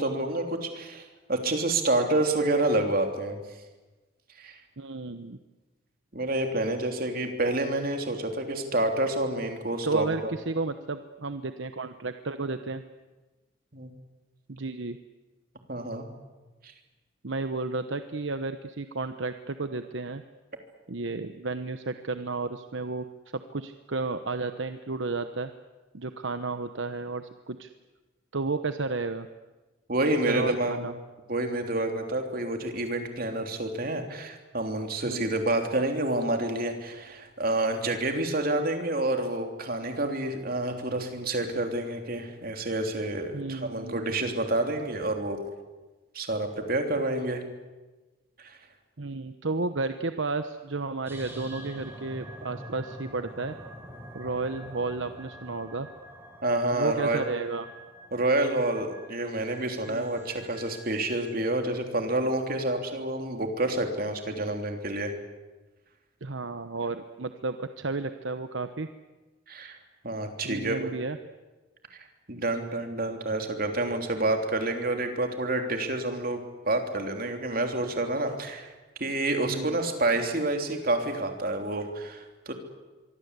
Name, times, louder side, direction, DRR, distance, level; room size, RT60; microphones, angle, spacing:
voice 1, 0.0-3.4 4.4-4.6 6.1-10.3 13.7-13.9 15.7-16.1 29.9-30.9 31.3-45.4 46.1-47.4 48.4-48.6 56.4-57.2 58.1-65.1 69.5-69.8 70.0-70.9 72.3-76.4 76.7-78.7 79.0-82.5, right 2 dB, 45° right, 4 dB, 3.4 m, -28 dB
voice 2, 4.8-5.4 9.8-12.8 14.5-15.0 17.2-20.2 20.9-23.0 23.5-25.5 25.9-27.7 28.3-29.3 30.3-30.9 35.0-35.3 43.3-44.2 49.0-53.6 54.1-55.9 56.7-57.7 59.9-60.2 66.2-68.9 70.4-71.2 79.5-79.8, right 3 dB, 70° right, 9 dB, 1.0 m, -32 dB
sound 1, 51.1-61.3, equal, 10° right, 4.7 m, -45 dB
25.0 x 23.5 x 8.3 m, 1.2 s
head